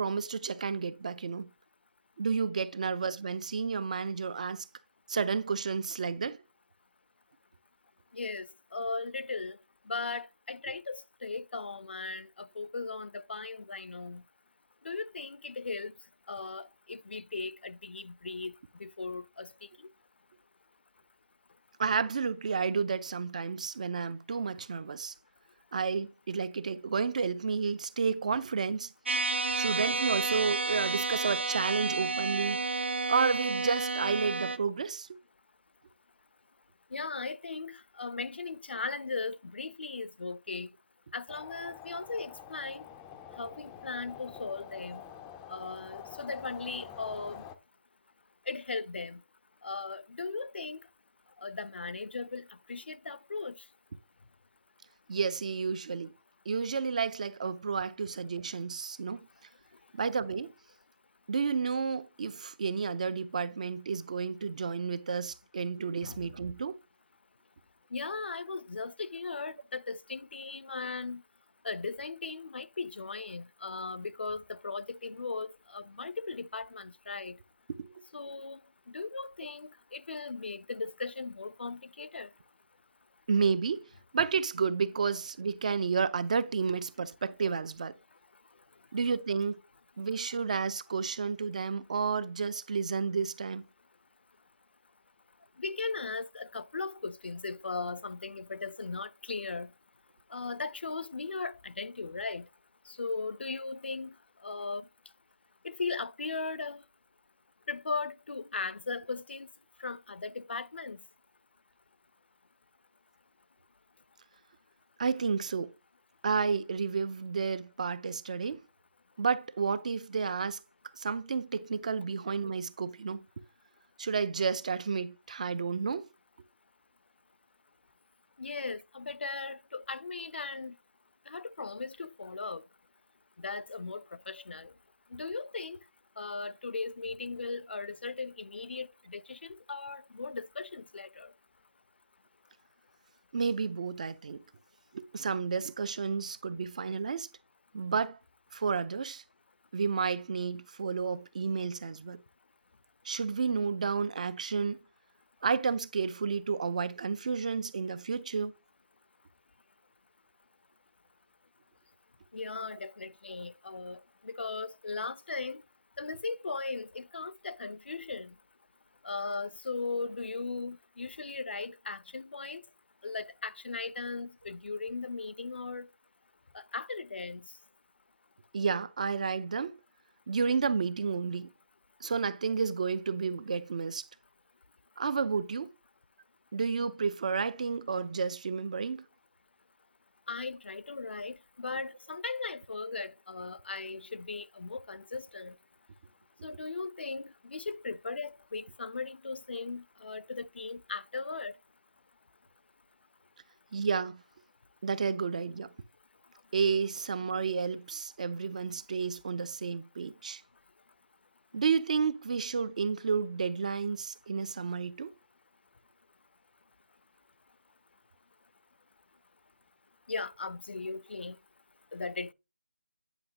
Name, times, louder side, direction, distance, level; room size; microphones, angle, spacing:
voice 1, 0.0-1.5 2.2-4.7 5.1-6.4 21.8-25.1 25.7-28.9 29.6-32.6 33.1-35.1 55.1-56.1 56.5-59.2 59.9-60.5 61.3-66.8 77.7-77.9 83.3-83.9 84.1-87.9 88.9-89.6 90.0-93.7 115.0-115.7 116.2-118.6 119.2-120.6 121.0-123.2 124.0-126.1 143.3-144.4 144.9-147.3 147.7-148.2 148.5-149.2 149.7-152.2 153.0-154.8 155.4-158.5 178.5-179.8 180.3-181.5 182.0-184.0 185.0-185.7 186.5-189.0 203.7-204.2 204.8-205.7 206.5-210.4 211.5-215.1, right 5 dB, 40° right, 0.5 m, -31 dB
voice 2, 8.1-9.6 9.9-14.2 14.8-15.9 16.3-18.5 18.8-19.5 36.9-40.7 41.1-42.8 43.4-45.0 45.5-47.4 48.5-49.2 49.6-50.8 51.4-53.5 66.0-66.2 67.9-71.2 71.6-77.4 78.1-78.6 78.9-82.3 95.6-99.7 100.3-102.5 102.9-104.1 104.4-104.9 105.6-106.8 107.7-109.5 109.8-111.0 128.4-130.8 131.3-132.6 133.4-134.7 135.1-135.8 136.2-141.3 162.3-165.6 166.0-168.3 169.0-172.6 173.0-175.9 176.5-177.5 190.3-195.6 196.4-201.5 220.1-221.4 221.9-222.3, left 4 dB, 70° left, 0.7 m, -37 dB
sound 1, 29.1-34.6, right 3 dB, 85° right, 1.0 m, -31 dB
sound 2, 41.3-47.6, left 9 dB, 10° left, 0.5 m, -47 dB
9.9 x 5.7 x 2.8 m
figure-of-eight pair, 165°, 6 cm